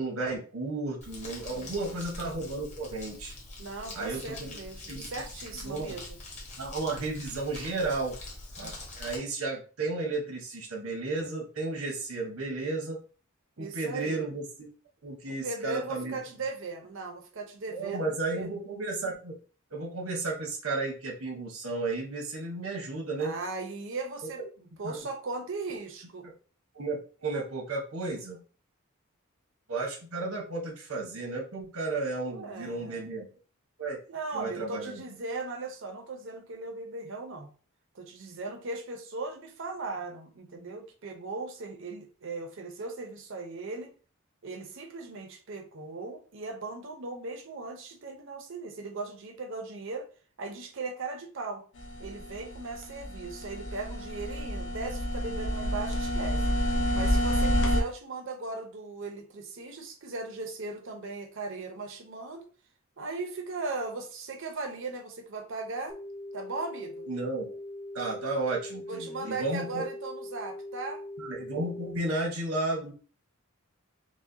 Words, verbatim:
um lugar em curto, né? Alguma coisa tá roubando corrente. Não, aí eu tô com... certíssimo uma, mesmo. Uma revisão geral. Tá? Aí já tem um eletricista, beleza, tem um gesseiro, beleza, o Isso pedreiro, aí. você, porque o esse cara eu vou tá ficar meio... te devendo, não, vou ficar te devendo. Não, mas aí eu vou conversar com, eu vou conversar com esse cara aí que é pingução aí, ver se ele me ajuda, né? Aí é você pôr sua conta em risco. Como é, como é pouca coisa, eu acho que o cara dá conta de fazer, né? Porque o cara é um, é. virou um bebê. Vai, não, vai eu tô te dizendo, olha só, não tô dizendo que ele é um beberrão, não. Tô te dizendo que as pessoas me falaram, entendeu? Que pegou, ele é, ofereceu o serviço a ele, ele simplesmente pegou e abandonou mesmo antes de terminar o serviço. Ele gosta de ir pegar o dinheiro, aí diz que ele é cara de pau. Ele vem e começa o serviço, aí ele pega o dinheirinho, desce, fica bebendo lá embaixo e esquece. Mas se você quiser, eu te mando agora do eletricista, se quiser do gesseiro também é careiro, mas te mando. Aí fica, você que avalia, né? Você que vai pagar, tá bom, amigo? Não. Tá, tá ótimo. Vou te mandar aqui agora então no zap, tá? E vamos combinar de ir lá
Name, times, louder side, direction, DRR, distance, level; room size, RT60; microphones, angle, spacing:
voice 1, 0.0-3.3 3.9-4.6 4.9-5.1 5.6-6.0 6.6-8.2 8.6-13.0 13.6-14.7 15.0-16.2 17.7-19.3 19.7-23.3 24.8-24.9 26.7-28.4 29.7-33.3 33.8-34.0 34.3-35.2 67.1-67.6 67.9-69.8 71.2-72.9, right 3 dB, 85° right, 0 dB, 1.1 m, -33 dB
Crumpling crinkling, 1.0-9.2, left 2 dB, 35° left, 1.1 m, -44 dB
voice 2, 1.5-2.2 3.6-6.2 13.6-14.2 15.3-18.0 18.3-18.5 23.2-26.3 32.3-33.1 34.1-37.5 37.9-43.9 44.4-50.1 50.4-51.6 52.0-56.5 56.9-62.5 63.0-66.0 66.3-67.1 68.9-71.0, right 3 dB, 60° right, 5 dB, 0.7 m, -38 dB
sound 1, 51.8-57.8, equal, 60° left, 0.6 m, -29 dB
sound 2, 65.9-72.0, left 1 dB, 5° left, 0.6 m, -41 dB
4.7 x 2.2 x 2.7 m, 0.39 s
head